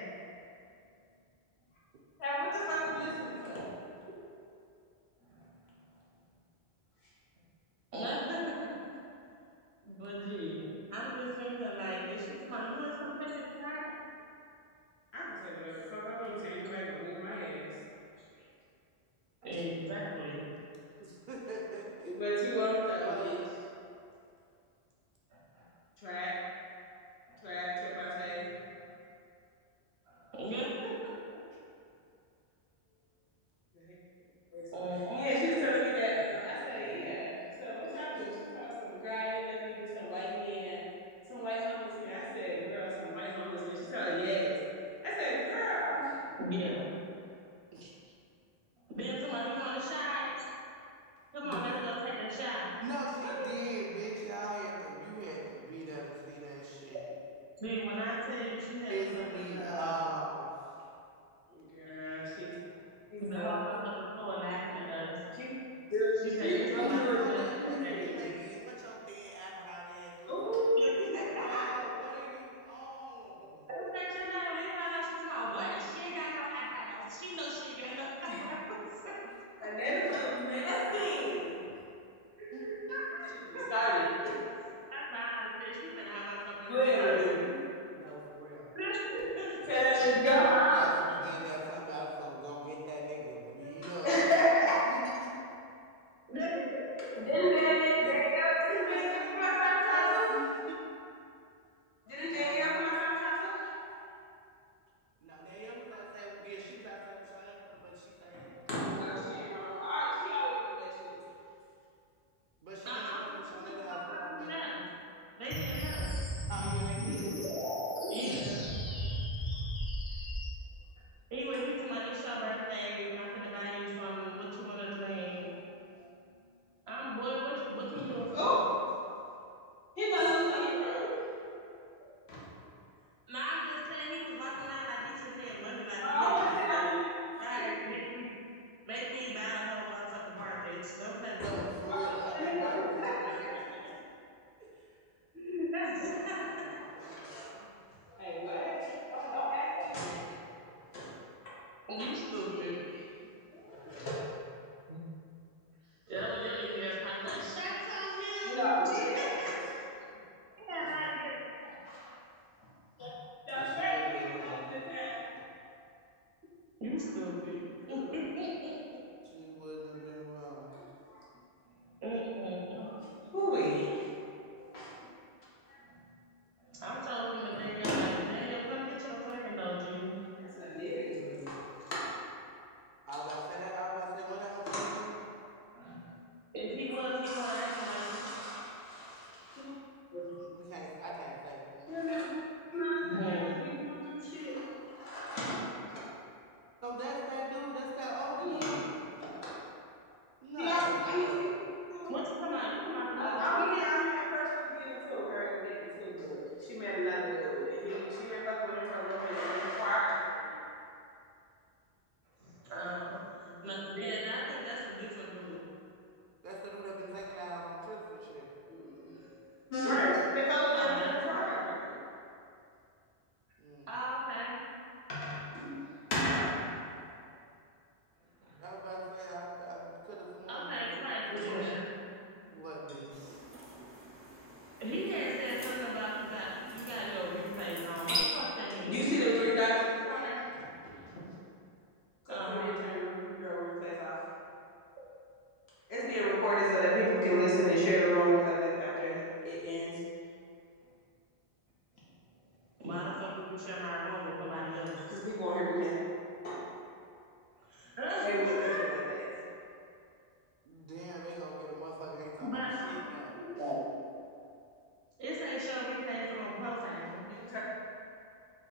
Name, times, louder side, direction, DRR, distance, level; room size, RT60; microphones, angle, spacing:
voice 1, 2.2-3.6 15.1-17.7 22.0-23.4 26.0-26.3 27.4-28.5 33.7-33.9 34.5-34.7 35.1-40.8 41.3-44.6 45.0-46.2 61.5-62.5 63.1-63.5 65.4-65.5 65.9-67.2 67.6-68.3 70.3-70.9 78.3-78.4 79.6-81.6 83.5-84.3 86.7-87.6 89.7-91.0 93.6-94.8 96.8-100.3 102.1-104.0 108.7-111.2 118.0-118.1 125.8-126.0 127.9-128.6 130.0-131.0 132.3-132.4 136.0-137.8 141.9-143.8 146.9-147.6 148.1-150.2 150.9-151.1 152.0-152.1 152.5-153.0 153.5-154.1 158.5-159.4 161.8-162.1 163.0-163.1 163.5-165.3 168.0-168.1 170.7-171.2 172.7-173.1 173.3-174.1 174.6-174.9 175.7-175.8 177.8-178.0 180.3-182.0 184.7-184.8 187.2-189.6 190.1-190.2 191.9-192.2 192.7-195.6 195.9-196.0 198.4-198.7 199.2-199.5 200.6-201.5 201.9-202.1 203.1-210.6 218.7-222.0 225.1-225.8 226.1-226.5 231.3-231.7 238.8-240.4 241.0-241.3 242.3-244.2 245.9-249.9 255.1-255.9 256.4-256.6 258.2-259.2 267.3-267.6, equal, 75° left, -8 dB, 1.2 m, -33 dB
voice 2, 2.8-3.5 5.2-5.5 7.9-8.7 9.8-13.9 19.4-20.5 25.3-25.6 27.3-27.4 27.9-28.9 30.1-31.4 34.7-35.4 42.4-42.7 46.2-47.0 48.8-50.3 51.3-52.8 53.2-53.5 57.6-60.2 62.7-62.9 63.2-65.2 66.2-68.4 70.8-72.0 73.7-78.6 79.0-79.1 79.6-79.7 82.4-83.7 84.9-87.4 88.7-89.6 96.3-97.5 112.8-114.8 115.3-116.1 118.1-118.7 121.3-125.6 126.9-128.7 130.9-131.1 132.0-132.1 133.3-136.9 137.4-138.3 138.9-141.7 142.4-143.6 145.3-146.4 151.9-152.8 154.9-155.0 156.1-159.9 160.6-161.8 166.8-169.0 171.6-173.0 175.8-176.1 176.6-180.2 185.7-186.1 186.5-188.3 193.0-193.6 202.1-203.9 205.1-205.3 212.4-215.6 219.1-219.2 220.7-221.5 223.9-224.6 228.4-228.6 230.5-232.0 234.8-239.2 242.3-242.8 252.8-255.0 257.7-259.1 262.4-263.8 265.2-267.3, equal, 75° right, -5 dB, 1.2 m, -38 dB
voice 3, 21.0-22.2 23.0-23.5 31.5-31.6 36.7-37.1 47.7-48.0 49.5-50.0 51.4-51.6 52.8-57.0 58.9-60.8 66.7-70.7 71.3-73.6 79.8-80.2 82.5-83.0 87.9-88.8 90.7-90.9 91.2-94.3 94.8-95.4 98.0-98.1 98.7-100.8 102.3-102.6 105.2-109.5 112.6-114.7 116.5-117.7 141.3-143.4 144.6-145.0 146.4-147.8 160.8-161.0 163.5-164.7 169.2-170.8 183.1-185.1 190.4-192.1 196.8-198.8 200.4-201.5 213.5-213.8 216.4-218.5 223.6-223.9 228.6-231.6 232.5-233.4 260.7-263.7, right 2 dB, 60° right, -3 dB, 0.6 m, -42 dB
sound 1, 115.5-120.5, equal, 30° left, 0.7 m, -35 dB
sound 2, 233.1-238.2, equal, 20° right, 0.4 m, -43 dB
4.2 x 2.4 x 4.0 m, 2.5 s
omnidirectional pair, 1.1 m